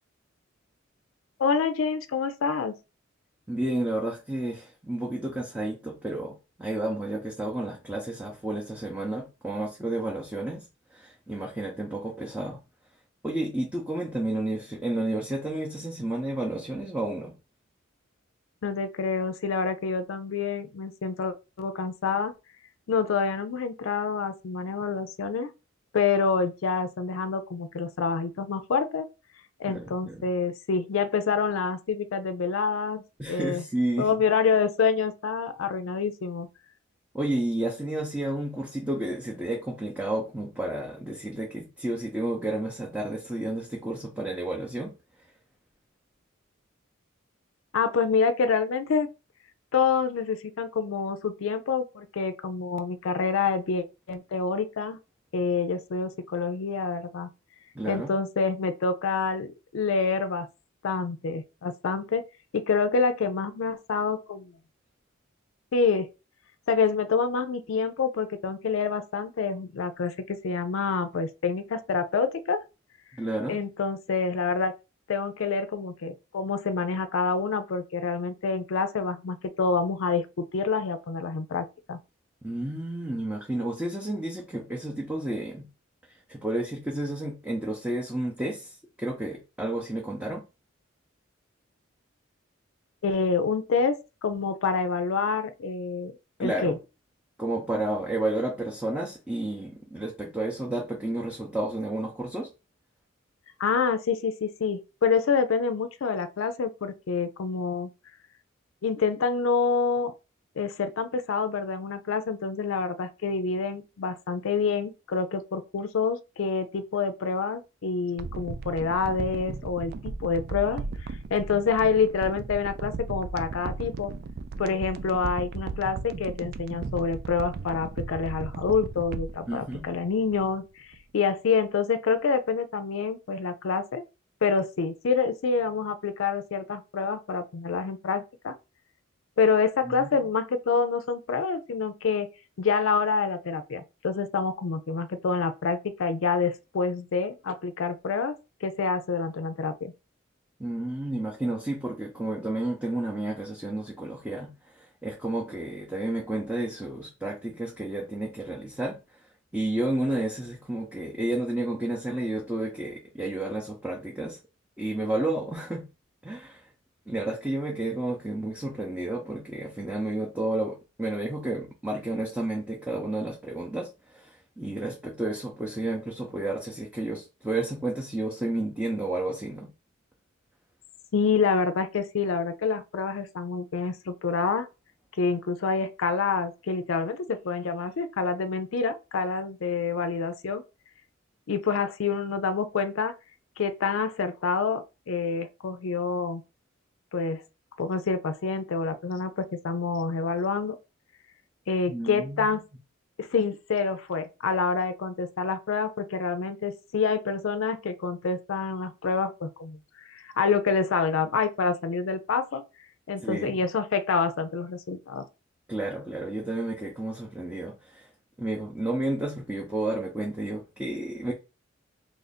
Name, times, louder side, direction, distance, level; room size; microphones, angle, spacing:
voice 1, 1.4-2.7 18.6-22.3 22.9-25.5 25.9-29.1 29.6-33.0 33.3-33.6 34.0-36.5 47.7-49.1 49.7-55.0 55.3-57.3 57.9-60.5 60.8-62.2 62.5-64.5 65.7-66.1 66.7-72.6 73.5-74.7 75.1-82.0 93.0-96.1 96.4-96.8 103.6-107.9 108.8-110.1 110.6-120.8 121.3-124.1 124.6-134.0 134.4-138.6 139.4-142.3 142.6-148.3 148.6-149.9 181.1-184.7 185.2-190.6 191.5-193.1 193.6-196.4 197.1-197.4 197.8-200.8 201.7-202.6 203.2-209.8 210.1-212.6 213.1-215.2, left 5 dB, 75° left, 0.4 m, -27 dB
voice 2, 3.5-10.6 10.9-12.6 13.2-17.3 29.7-30.3 33.2-34.1 37.1-44.9 57.7-58.1 73.2-73.6 82.4-85.7 86.3-90.5 96.4-96.8 97.4-102.5 129.5-129.8 139.8-140.1 150.6-159.0 159.5-164.4 164.8-165.9 166.2-166.7 167.1-179.7 201.9-202.5 213.2-213.6 215.7-218.1 218.4-221.3, right 1 dB, 5° right, 0.6 m, -31 dB
sound 1, 118.2-130.6 130.9-131.0, right 4 dB, 50° right, 0.3 m, -36 dB
3.0 x 2.5 x 4.1 m
head